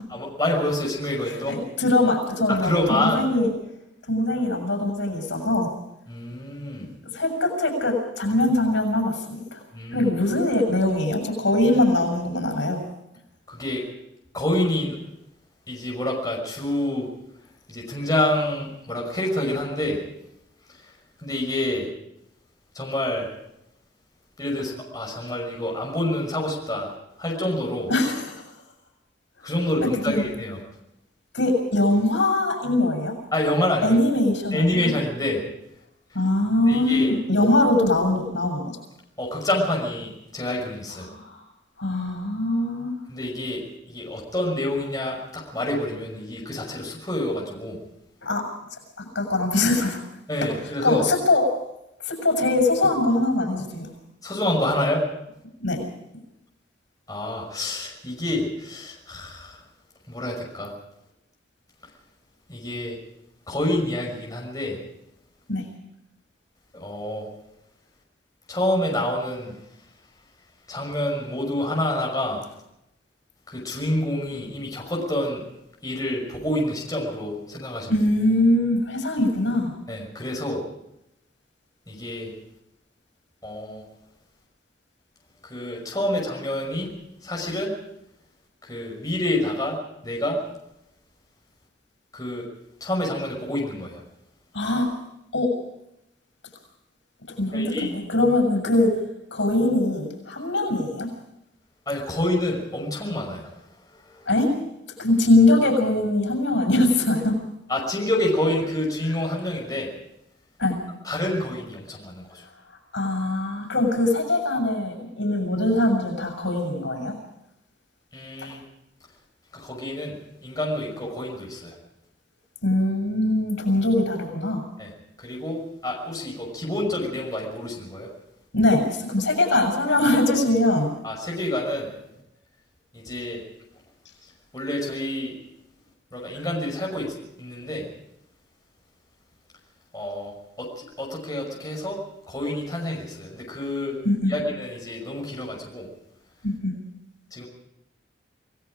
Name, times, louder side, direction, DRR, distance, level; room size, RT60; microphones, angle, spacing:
voice 1, 0.1-1.6 2.5-3.2 6.1-6.9 9.7-10.1 13.5-13.8 14.3-15.0 15.7-17.1 17.7-20.0 20.7-20.9 21.2-21.9 22.7-23.3 24.4-27.9 29.4-30.6 33.3-34.0 34.5-35.4 36.7-37.2 39.2-41.1 43.1-43.6 43.9-47.8 50.3-51.0 54.2-55.0 57.1-59.6 60.1-60.7 62.5-63.0 63.5-64.8 66.7-67.3 68.5-69.5 70.7-72.4 73.5-75.4 75.8-78.0 79.9-80.6 81.9-82.3 83.4-83.8 85.4-86.9 87.2-87.7 88.6-89.8 90.0-90.4 92.1-92.4 92.8-94.0 97.5-97.9 101.9-103.5 103.9-104.3 107.7-109.9 111.0-112.4 118.1-118.6 119.5-121.8 124.8-124.9 125.2-128.1 131.0-131.9 132.9-133.4 134.5-135.4 136.1-137.9 139.9-142.0 142.3-144.0 144.3-145.9 147.3-147.5, left 1 dB, 20° left, -1 dB, 5.8 m, -27 dB
voice 2, 1.5-3.5 4.1-5.7 7.1-9.2 9.5-9.6 9.9-12.8 27.9-28.4 29.8-30.2 31.3-33.2 33.8-34.8 36.1-38.7 41.0-41.4 41.8-42.9 48.2-48.4 49.0-50.0 50.4-50.5 50.8-51.5 52.0-53.9 55.6-55.9 65.5-65.7 77.9-79.7 94.5-94.9 95.3-95.5 97.3-98.9 99.3-101.1 104.3-104.5 105.0-107.4 110.6-110.8 112.9-117.1 118.4-118.5 122.6-124.6 128.5-130.9 144.0-144.3 146.4-146.7, left 2 dB, 90° left, 3 dB, 7.3 m, -22 dB
28.5 x 18.5 x 5.0 m, 0.83 s
head